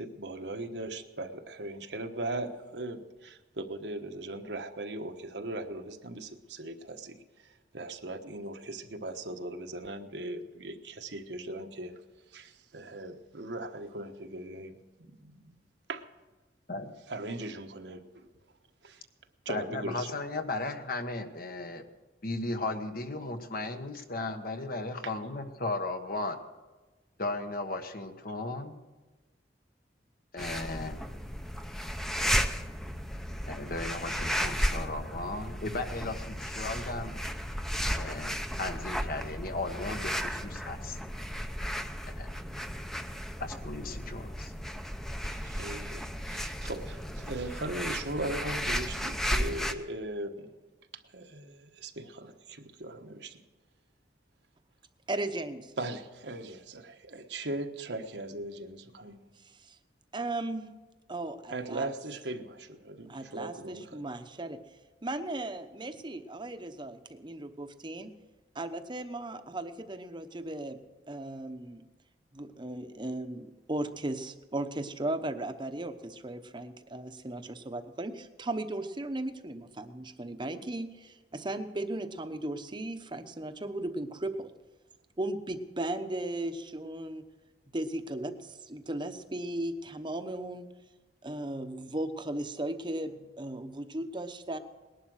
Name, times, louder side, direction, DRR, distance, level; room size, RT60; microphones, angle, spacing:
voice 1, 0.0-11.9 12.3-14.7 15.0-15.5 15.9-16.0 17.1-18.3 18.8-19.0 19.4-20.2 25.0-25.1 45.3-50.5 51.1-53.4 55.8-59.2 61.5-64.0, right 2 dB, 75° right, 5 dB, 1.2 m, -39 dB
voice 2, 19.5-21.9 22.2-26.4 27.2-28.8 30.3-31.0 33.4-37.1 37.9-41.0 42.1-42.3 43.4-44.5, left 2 dB, 55° left, 7 dB, 1.3 m, -36 dB
sound 1, 30.4-49.7, equal, ahead, 0.7 m, -34 dB
voice 3, 55.1-55.7 59.4-59.8 60.1-60.7 61.1-61.9 63.1-64.6 65.0-68.1 68.5-71.9 72.3-84.5 85.2-87.2 87.7-90.7 91.2-94.6, right 1 dB, 25° right, 8 dB, 0.9 m, -36 dB
19.5 x 11.5 x 6.4 m, 1.2 s
head